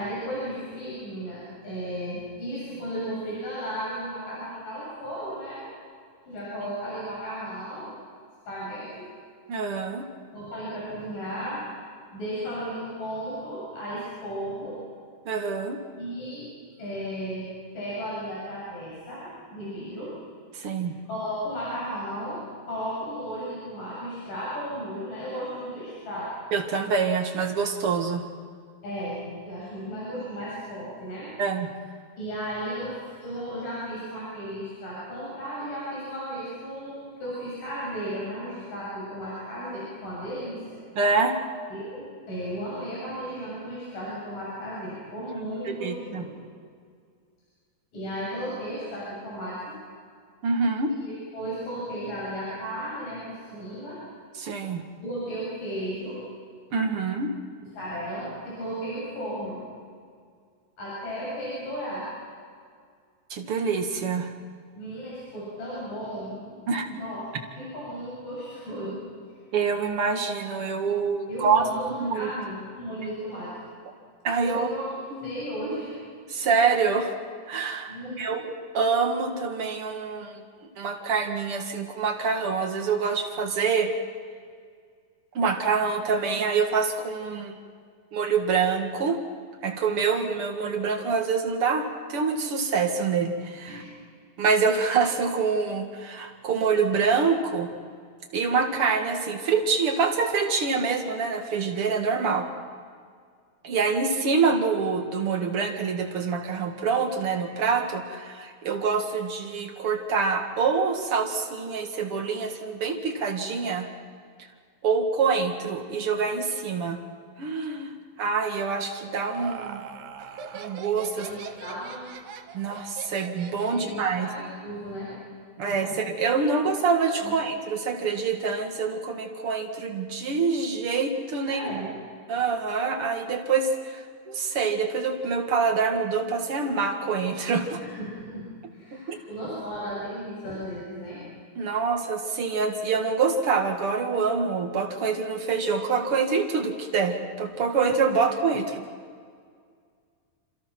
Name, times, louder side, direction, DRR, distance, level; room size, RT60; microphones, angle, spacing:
voice 1, 0.0-5.6 6.3-7.9 8.5-9.1 10.3-11.6 12.1-14.8 16.0-16.5 16.8-17.5 17.7-20.1 20.7-26.3 28.8-31.3 32.2-40.8 41.7-46.3 47.9-49.7 51.1-54.0 55.0-56.2 57.6-59.6 60.8-62.1 64.8-67.2 67.6-69.0 71.3-73.5 74.4-74.9 75.2-76.0 77.9-78.4 93.7-93.9 121.1-122.1 123.7-125.2 125.7-126.0 127.2-127.3 131.4-131.9 137.8-141.2, equal, 55° left, -7 dB, 9.1 m, -35 dB
voice 2, 9.5-10.0 15.3-15.8 20.6-20.9 26.5-28.2 31.4-31.7 41.0-41.4 45.7-46.2 50.4-50.9 54.4-54.8 56.7-57.3 63.3-64.3 66.7-66.9 69.5-72.3 74.2-74.7 75.1-75.3 76.3-77.2 77.5-77.9 78.2-78.4 78.7-80.4 80.8-83.9 85.3-87.5 88.1-89.2 89.6-93.8 94.4-97.7 98.3-102.5 103.6-113.9 114.8-117.0 117.4-117.9 118.2-119.9 120.5-121.3 122.5-124.3 125.6-131.9 132.3-137.8 138.9-139.2 141.6-148.8, right 5 dB, 45° right, 3 dB, 2.0 m, -26 dB
Laughter, 118.9-124.1, right 7 dB, 65° right, 2.2 m, -41 dB
29.0 x 27.0 x 6.0 m, 2.1 s
omnidirectional pair, 4.7 m